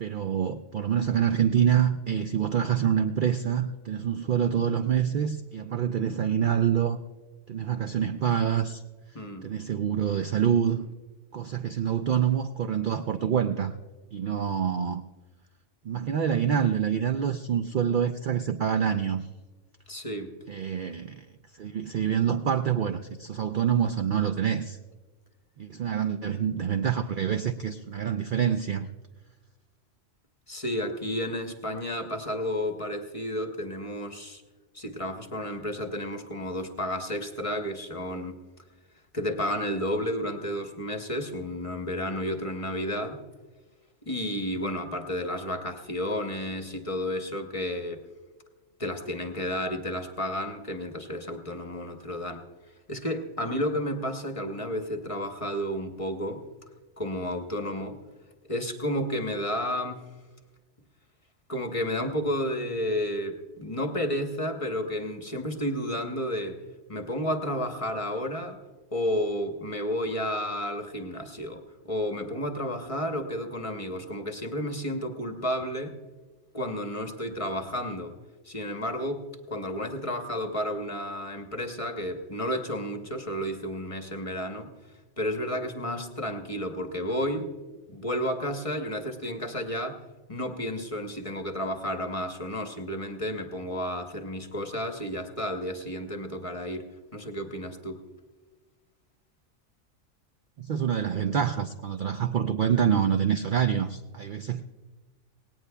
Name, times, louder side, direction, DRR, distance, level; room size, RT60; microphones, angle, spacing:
voice 1, 0.0-7.0 7.5-8.8 9.4-10.9 11.3-13.7 14.1-15.0 15.8-19.3 20.5-21.3 21.6-24.8 25.6-28.9 100.6-104.6, right 8 dB, 60° right, 8 dB, 0.5 m, -26 dB
voice 2, 9.1-9.5 19.9-20.3 30.5-34.4 34.7-38.4 39.1-43.2 44.0-48.0 48.8-52.5 52.9-56.4 57.0-58.0 58.5-60.0 61.5-66.6 66.9-68.6 68.9-76.0 76.5-78.2 78.4-84.7 85.2-87.5 87.9-90.0 90.3-98.0, equal, 30° left, 6 dB, 0.9 m, -32 dB
18.0 x 18.0 x 2.2 m, 1.3 s
omnidirectional pair, 1.3 m